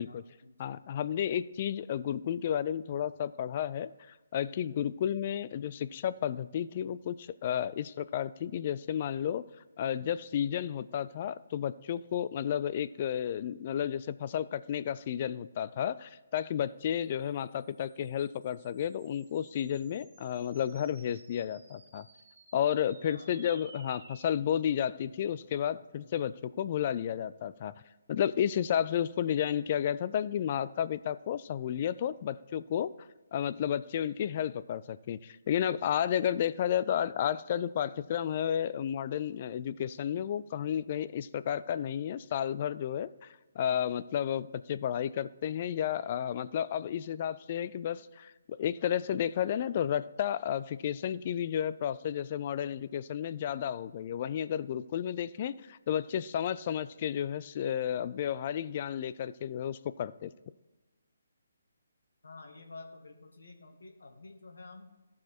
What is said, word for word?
बिल्कुल। हाँ, हमने एक चीज़ अ, गुरुकुल के बारे में थोड़ा-सा पढ़ा है अ, कि गुरुकुल में जो शिक्षा पद्धति थी वो कुछ अ, इस प्रकार थी कि जैसे मान लो अ, जब सीज़न होता था तो बच्चों को मतलब एक अ, मतलब जैसे फसल कटने का सीज़न होता था, ताकि बच्चे जो है माता-पिता की हेल्प कर सकें तो उनको उस सीज़न में अ, मतलब घर भेज दिया जाता था। और फिर से जब हाँ, फसल बो दी जाती थी उसके बाद फिर से बच्चों को बुला लिया जाता था। मतलब इस हिसाब से उसको डिजाइन किया गया था ताकि माता पिता को सहूलियत हो, बच्चों को अ, मतलब बच्चे उनकी हेल्प कर सकें। लेकिन अब आज अगर देखा जाए तो आज आज का जो पाठ्यक्रम है मॉडर्न एजुकेशन में वो कहीं न कहीं इस प्रकार का नहीं है। साल भर जो है अ, मतलब बच्चे पढ़ाई करते हैं या अ, मतलब अब इस हिसाब से है कि बस एक तरह से देखा जाए ना तो रट्टाफिकेशन की भी जो है प्रोसेस जैसे मॉडर्न एजुकेशन में ज्यादा हो गई है। वहीं अगर गुरुकुल में देखें तो बच्चे समझ समझ के जो है स- अ, व्यवहारिक ज्ञान लेकर के जो है उसको करते थे। हाँ, ये बात तो बिल्कुल सही है, क्योंकि अभी जो है हम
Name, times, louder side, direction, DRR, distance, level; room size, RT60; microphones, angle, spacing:
voice 1, 0.0-1.0 23.0-23.4 62.2-64.9, left 3 dB, 75° left, 4 dB, 1.6 m, -50 dB
voice 2, 0.6-3.9 4.3-9.4 9.8-22.1 22.5-27.7 28.1-32.9 33.3-43.1 43.6-60.3, left 9 dB, 40° left, 15 dB, 0.4 m, -32 dB
sound 1, 17.1-27.8, right 3 dB, 60° right, 1.4 m, -58 dB
14.0 x 4.8 x 4.4 m, 1.1 s
figure-of-eight pair, 145°, 0 cm